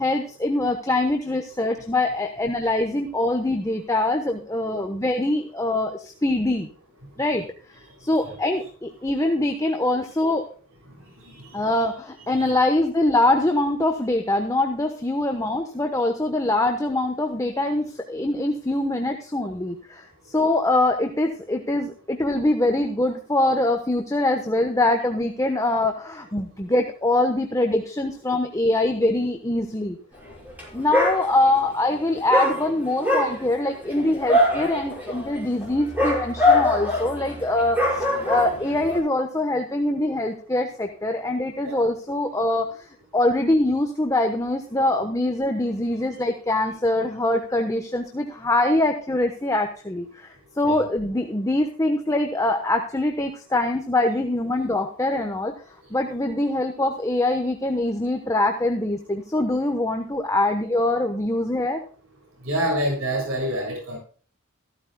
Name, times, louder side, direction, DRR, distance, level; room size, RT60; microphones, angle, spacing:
voice 1, 0.0-6.7 7.2-7.4 8.0-10.5 11.5-30.0 30.7-42.9 43.1-55.5 55.9-61.8, left 2 dB, 15° left, 4 dB, 1.0 m, -23 dB
Dog, 30.5-30.6 30.9-31.7 32.3-39.0, left 1 dB, 10° right, 5.8 m, -23 dB
voice 2, 62.4-64.0, equal, 85° right, 0 dB, 6.9 m, -26 dB
15.0 x 13.0 x 2.3 m, 0.41 s
head